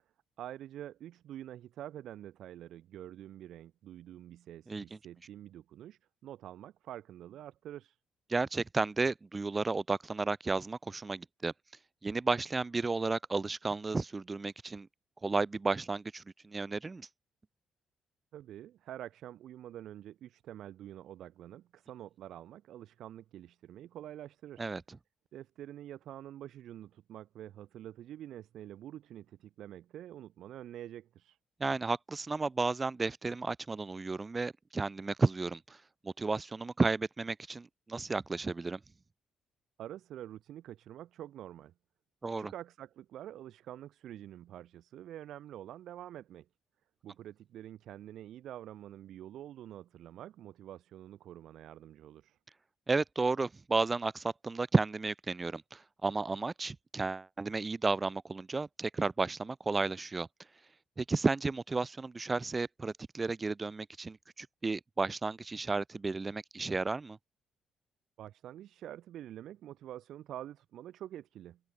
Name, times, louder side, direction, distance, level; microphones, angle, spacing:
voice 1, 0.4-8.0 18.3-24.7 25.3-31.4 39.8-41.7 42.3-46.5 47.0-52.4 68.2-71.6, right 12 dB, 75° right, 5.3 m, -47 dB
voice 2, 8.3-11.5 12.0-14.9 15.2-17.1 24.6-24.8 31.6-35.8 36.0-38.8 42.2-42.5 52.9-60.3 61.0-67.2, right 3 dB, 25° right, 0.6 m, -33 dB
cardioid pair, 100°, 0 cm